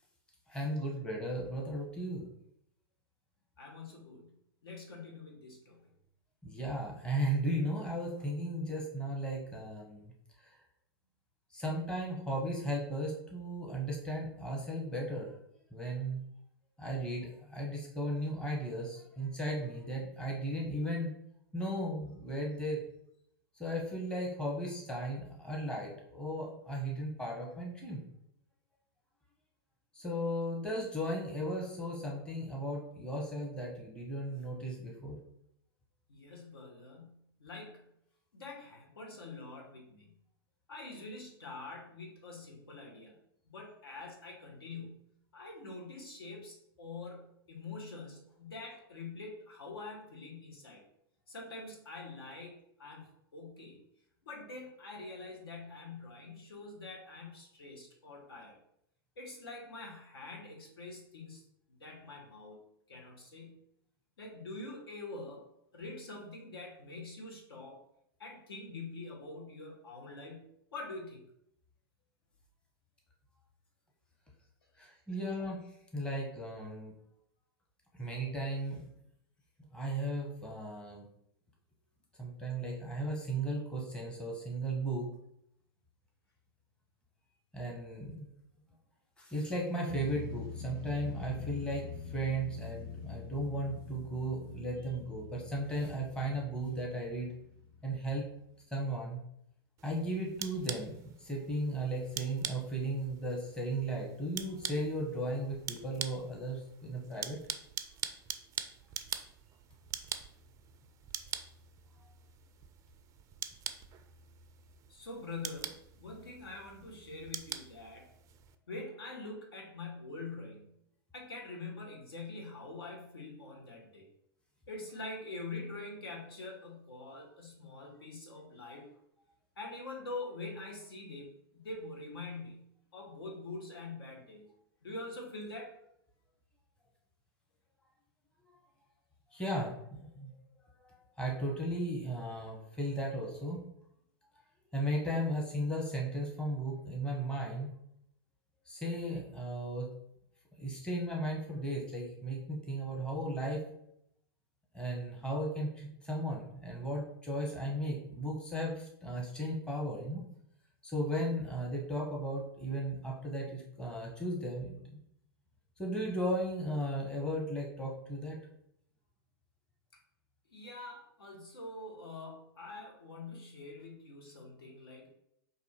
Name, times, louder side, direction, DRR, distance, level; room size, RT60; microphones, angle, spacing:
voice 1, 0.5-2.3 6.4-10.1 10.4-10.5 11.5-15.3 15.7-16.2 16.8-21.1 21.5-22.8 23.6-28.0 29.9-35.2 74.8-75.7 75.9-76.9 78.0-78.9 79.7-81.0 82.2-85.1 87.5-88.3 89.2-97.3 97.8-98.3 98.7-99.2 99.8-107.4 139.3-140.4 140.8-143.6 144.7-147.7 148.7-149.9 150.6-153.6 154.7-160.2 160.8-165.0 165.8-168.4, right 1 dB, 5° left, -2 dB, 1.0 m, -36 dB
voice 2, 3.6-4.4 4.6-5.9 36.1-37.9 38.3-40.1 40.7-43.1 43.5-45.0 45.3-50.8 51.3-53.8 54.2-58.6 59.2-62.6 62.9-63.6 64.2-65.4 65.7-67.8 68.2-71.3 114.9-118.1 118.7-120.7 121.1-124.1 124.7-128.9 129.6-134.5 134.8-135.9 170.5-175.1, left 3 dB, 75° left, 0 dB, 1.2 m, -45 dB
sound 1, 89.9-98.6, left 7 dB, 35° left, 1.4 m, -45 dB
sound 2, 99.8-118.6, right 9 dB, 25° right, 0.4 m, -44 dB
4.1 x 2.7 x 4.4 m, 0.74 s
figure-of-eight pair, 100°, 13 cm